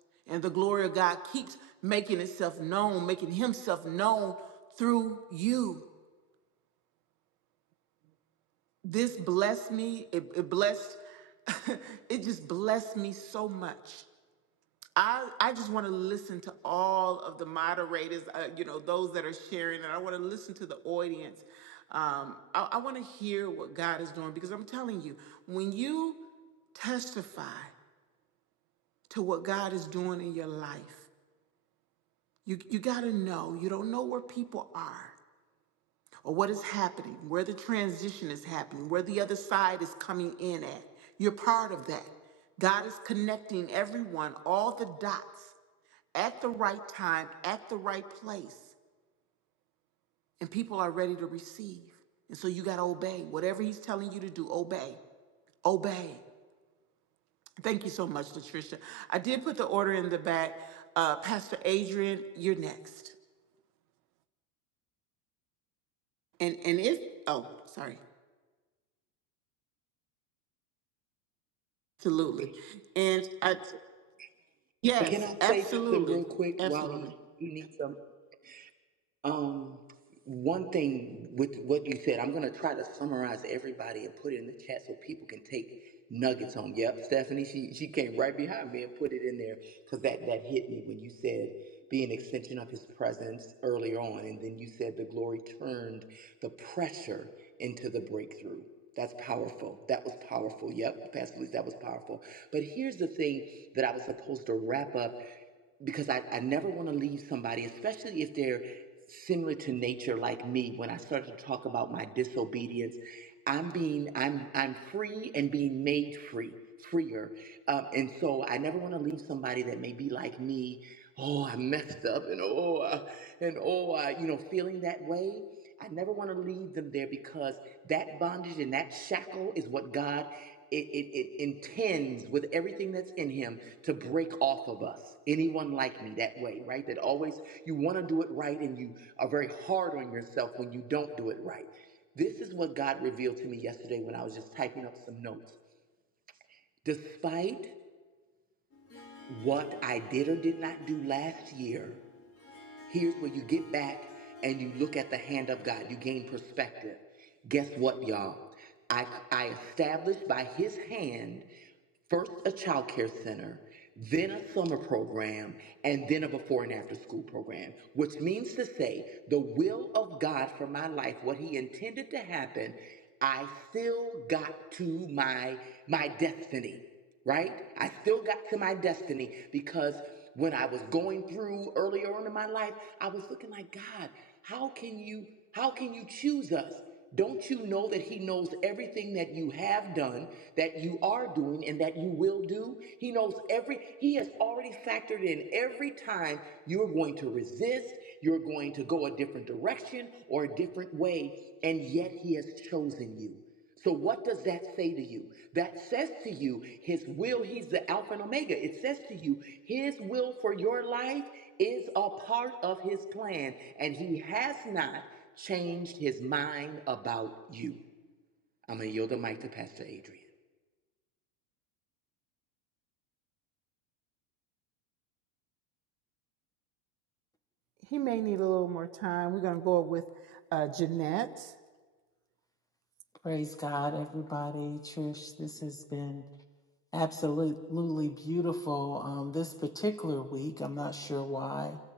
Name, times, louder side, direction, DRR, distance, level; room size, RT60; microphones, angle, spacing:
voice 1, 0.3-4.3 4.8-5.8 8.8-14.0 15.0-26.1 26.7-27.7 29.1-30.9 32.5-35.1 36.1-40.8 41.2-42.1 42.6-45.2 46.1-48.5 50.4-51.8 52.3-55.0 55.6-56.2 57.6-62.8 63.0-63.1 66.4-67.0 67.3-67.5 67.8-68.0 72.0-73.6 74.8-75.1 75.4-76.2 76.6-77.1 227.9-230.0 230.3-231.5, right 14 dB, 80° right, 11 dB, 1.4 m, -32 dB
voice 2, 75.0-77.1 77.4-78.0 78.4-78.7 79.2-79.8 80.3-85.6 86.1-91.5 91.9-97.3 97.6-98.7 99.0-105.4 105.8-108.8 109.1-125.5 125.8-127.6 127.8-135.0 135.3-141.7 142.2-145.4 146.8-147.7 149.3-152.0 152.9-161.7 162.1-176.8 177.2-185.3 185.5-186.8 187.1-196.4 196.7-201.3 201.6-203.4 203.8-215.0 215.4-217.8 218.7-220.2, right 6 dB, 20° right, 7 dB, 1.4 m, -33 dB
Harp, 148.7-156.6, left 2 dB, 30° left, 3.5 m, -51 dB
voice 3, 233.2-236.2 236.9-241.8, left 1 dB, 10° left, 10 dB, 1.1 m, -34 dB
28.0 x 13.0 x 8.6 m, 1.4 s
supercardioid pair, 135°, 47 cm